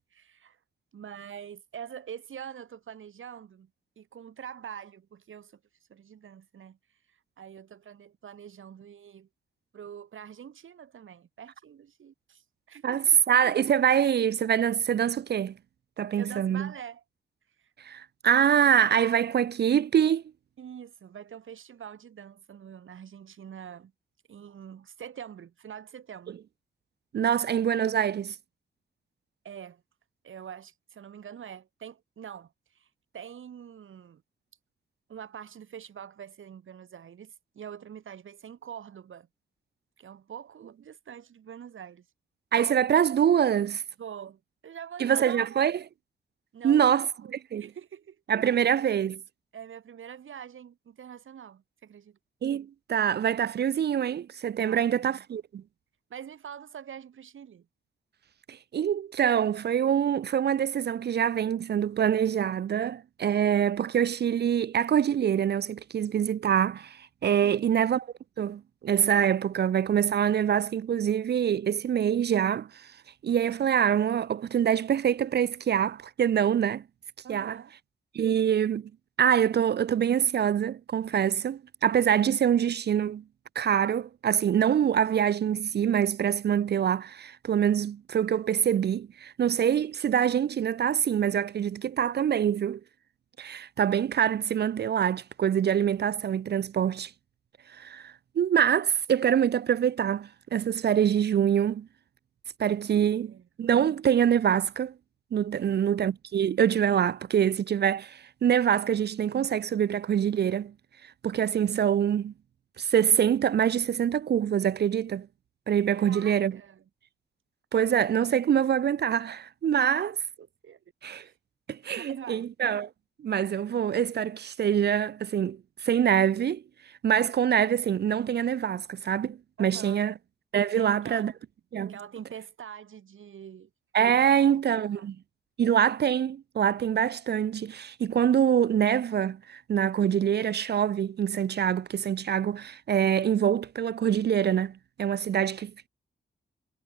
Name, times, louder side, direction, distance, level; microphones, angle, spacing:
voice 1, 0.1-0.6 0.9-3.7 4.0-5.6 5.9-6.8 7.1-9.3 9.7-13.2 16.1-17.0 17.6-17.7 20.6-23.9 24.3-26.4 29.4-29.8 30.2-32.9 33.1-34.2 35.1-39.3 40.0-42.0 44.0-45.6 46.5-48.2 48.5-48.7 49.5-52.2 54.6-55.2 56.1-57.7 77.2-77.7 102.8-103.5 105.5-105.8 115.9-116.8 119.7-120.1 120.4-120.8 122.0-122.5 129.6-130.0 130.7-131.3 131.9-133.7 134.2-135.1, right 8 dB, 85° right, 4.5 m, -44 dB
voice 2, 12.8-15.5 16.0-16.7 17.8-20.2 27.1-28.4 42.5-43.8 45.0-45.8 46.6-47.1 47.5-47.7 48.3-49.2 52.4-55.6 58.5-68.1 68.4-72.9 73.2-76.8 77.3-77.6 78.1-78.9 79.2-83.2 83.6-92.8 93.4-97.1 97.7-101.9 102.6-103.3 103.6-104.9 105.3-110.7 111.2-112.3 112.8-115.3 115.7-116.6 117.7-120.1 121.0-121.3 121.7-122.9 123.2-126.6 127.0-130.1 130.5-131.3 131.7-131.9 133.9-135.2 135.6-145.9, right 9 dB, 55° right, 0.5 m, -25 dB
wide cardioid pair, 165°, 20 cm